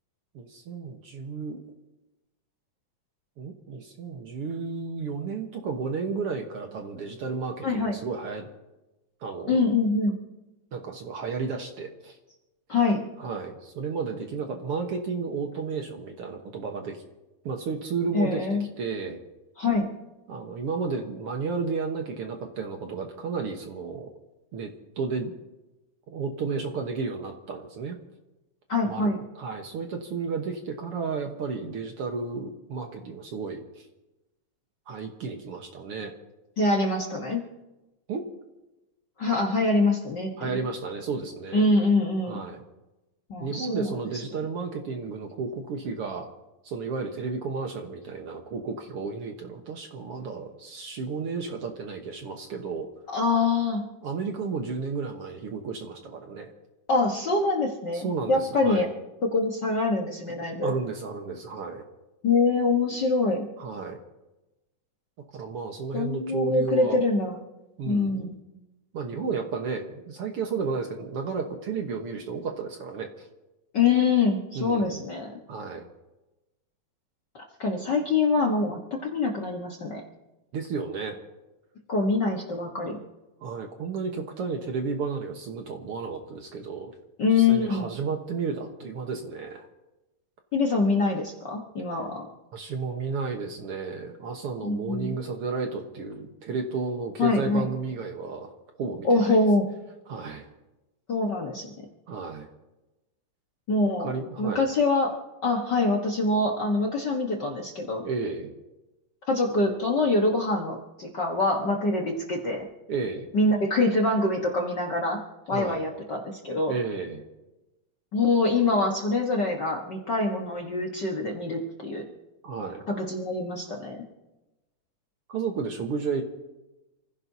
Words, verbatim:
にせんじゅう、ん ?にせんじゅうよねんとかごねんぐらいから多分デジタルマーケティングがすごい流行っ、あの、うんうんうん。なんかすごい流行りだして、はい。はい。それまでできなかった、マーケティングオートメーションみたいな言葉ができ、まあそういうツールもできてきて、はい。あの、今までマニュアルでやんなきゃいけなかったようなことがかなりその、ネットでオートメーション化できるようになったんですね。はい、まあ、はい。そういったツールができてから、やっぱりデジタルマーケティングがすごい、はい、一気に来ましたね。流行りましたね。んは、流行りましたね。流行りましたね。そうですね。うんうんうん。はい。日本でそのデジタルマーケティングの広告費が、そのいわゆるテレビコマーシャルみたいな広告費が追い抜いたのは確かまだよん、ごねんしか経ってない気がしますけど、ああ。アメリカはもうじゅうねんぐらい前に追い越してましたからね。あ、そうなんですね。そうなんです。やっぱり、はい、そこに差があるんですね、だいぶ。あるんです、あるんです。はい。へえ、面白い。はい。だからまあ、その辺の潮流は。くれてるんだ。うん。うん、まあ、日本はやっぱね、最近はそうでもないですけど、長らくテレビを見る人多かったですからね。うん、そうですね。うん、はい。確かに最近はもう全く見なくなりましたね。ですよね。結構見ない人ばかり。はい、こんなに極端にテレビ離れが進むとは思わなかったですけど、実際に始まってみるとあっという間ですね。ヒデさん見ないですか今は。私も見ないですね。朝のモーニングサテライトっていうテレ東の経済番組以外はほぼ見てないです。はい。そうなんですね。はい。もう、昔は、あ、はい、私も、あの、昔は見てたんですけど、ええ家族との夜ご飯の時間は、まあ、テレビつけて、ええみんなでクイズ番組とか見ながら、ワイワイやってたんですけど、ええもう今はそれぞれが見たいものを YouTube で見るっていうはい。形になりましたね。家族で食事は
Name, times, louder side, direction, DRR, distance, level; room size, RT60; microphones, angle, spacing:
voice 1, 0.4-1.6 3.4-8.5 9.2-9.5 10.7-12.2 13.2-17.0 17.5-18.5 18.8-19.2 20.3-24.1 24.5-24.7 25.0-25.3 26.1-28.0 28.8-33.6 34.9-36.1 38.1-38.3 40.4-41.6 42.2-42.6 43.4-46.3 46.6-52.9 54.0-56.5 57.9-58.9 60.6-61.9 63.6-64.0 65.3-67.0 67.8-68.3 68.9-73.3 74.5-75.0 75.5-75.9 80.5-81.2 83.4-87.0 87.3-89.7 92.5-98.5 98.8-99.4 100.1-100.5 102.1-102.5 104.0-104.7 108.0-108.5 112.9-113.3 115.5-115.8 116.7-117.2 122.4-122.8 125.3-126.2, right 4 dB, 60° right, 3 dB, 1.8 m, -32 dB
voice 2, 7.6-8.0 9.5-10.1 12.7-13.0 18.1-18.6 19.6-19.9 28.7-29.2 36.6-37.4 39.2-40.6 41.5-42.4 43.3-43.9 53.1-53.8 56.9-58.9 59.2-60.7 62.2-63.5 65.9-67.4 67.9-68.4 73.7-75.3 77.6-80.0 81.9-83.0 87.2-87.9 90.5-92.3 94.6-95.1 97.2-97.7 99.0-99.7 101.1-101.7 103.7-104.1 104.4-105.1 105.4-108.0 109.3-112.7 113.3-115.2 115.5-116.7 118.1-122.0 122.9-124.0, left 3 dB, 50° left, 0 dB, 1.4 m, -24 dB
28.0 x 15.5 x 2.8 m, 1.0 s
omnidirectional pair, 3.5 m